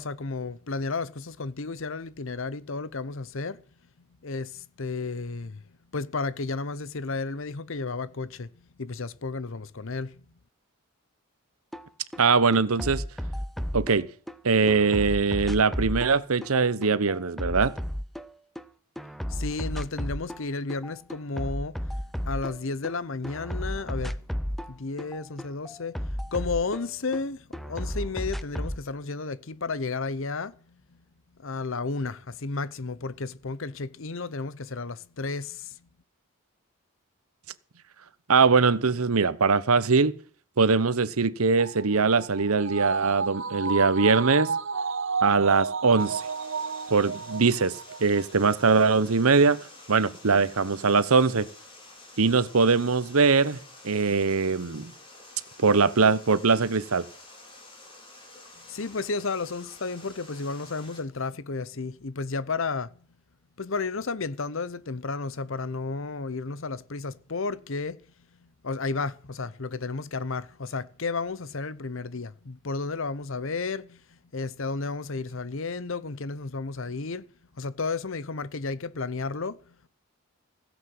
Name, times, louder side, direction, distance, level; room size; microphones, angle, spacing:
voice 1, 0.0-3.6 4.2-5.6 5.9-8.5 8.8-10.2 19.3-21.9 22.3-26.0 26.3-31.0 31.4-35.8 58.7-63.0 63.6-68.0 68.6-77.3 77.5-79.9, left 4 dB, 60° left, 0.8 m, -32 dB
sound 1, 11.7-11.9 12.1-14.3 14.7-18.7 19.0-20.4 20.7-22.9 23.2-27.2 27.5-28.8, equal, ahead, 0.6 m, -33 dB
voice 2, 12.2-13.0 13.7-14.1 14.4-17.8 38.3-40.1 40.6-44.6 45.2-46.2 46.9-49.6 49.9-51.5 52.2-53.6 53.8-54.9 55.6-57.1, right 4 dB, 80° right, 0.9 m, -22 dB
sound 2, 41.6-48.2 48.6-48.7, right 5 dB, 60° right, 0.6 m, -32 dB
Water, 46.0-61.0, left 2 dB, 25° left, 4.2 m, -49 dB
16.0 x 8.2 x 7.7 m
head